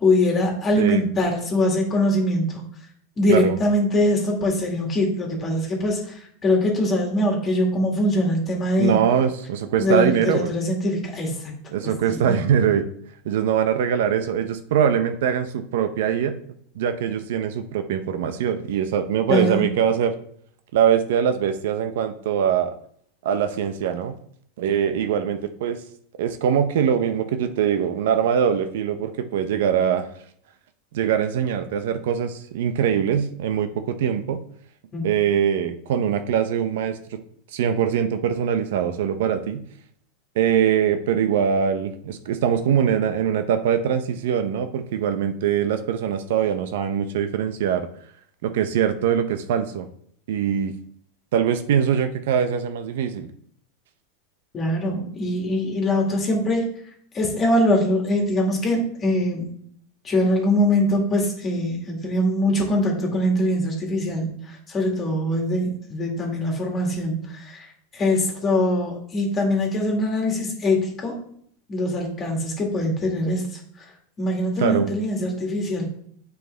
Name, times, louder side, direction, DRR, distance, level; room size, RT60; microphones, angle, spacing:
voice 1, 0.0-2.6 3.2-9.0 9.8-11.3 11.8-12.5 19.3-19.7 34.9-35.0 54.5-56.7 57.1-59.5 60.0-64.4 64.7-67.6 67.9-71.2 71.7-73.4 74.2-75.8, left 1 dB, 20° left, 0 dB, 2.0 m, -22 dB
voice 2, 8.8-10.5 11.7-12.9 13.2-16.4 16.7-20.2 20.7-22.7 23.2-24.1 24.6-25.8 26.2-30.1 30.9-34.4 35.0-37.2 37.5-39.6 40.4-47.9 48.4-49.9 50.3-50.8 51.3-53.3 74.6-74.9, right 8 dB, 75° right, 9 dB, 0.7 m, -22 dB
9.2 x 4.7 x 3.3 m, 0.65 s
supercardioid pair, 145°, 0 cm